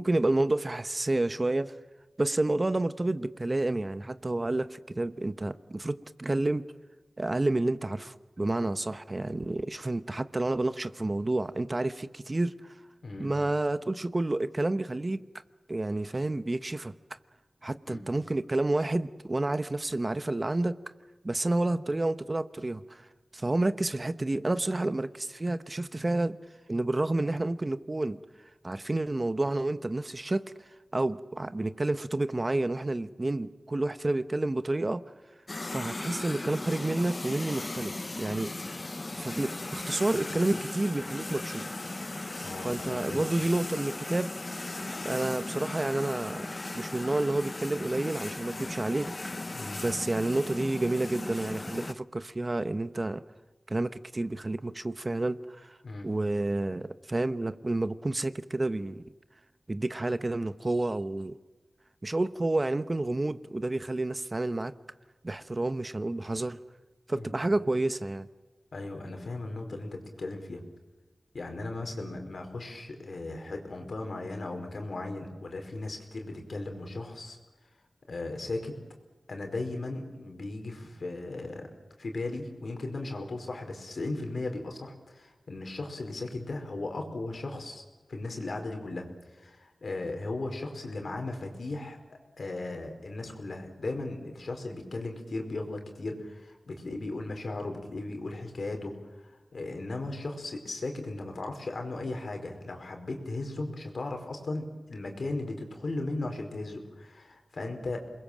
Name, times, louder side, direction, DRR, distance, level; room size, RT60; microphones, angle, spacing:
voice 1, 0.0-1.7 2.2-6.7 7.2-12.5 13.2-15.2 15.7-16.9 17.6-20.8 21.2-23.1 23.3-26.4 26.7-28.2 28.6-30.5 30.9-35.0 35.6-38.8 39.2-41.8 42.6-44.7 45.0-46.5 46.7-49.2 49.8-53.2 53.7-55.8 56.0-59.0 59.7-61.4 62.0-64.7 65.2-66.6 67.1-68.3, right 2 dB, 35° right, 12 dB, 1.0 m, -30 dB
sound 1, 35.5-51.9, left 2 dB, 40° left, 0.7 m, -37 dB
voice 2, 42.4-43.2 49.5-49.8 55.8-56.1 67.1-67.4 68.7-70.6 71.3-77.4 78.1-78.7 79.3-81.7 82.0-87.8 88.1-108.0, left 2 dB, 75° left, 4 dB, 4.8 m, -37 dB
28.5 x 21.5 x 7.5 m, 1.2 s
wide cardioid pair, 60°, 0 cm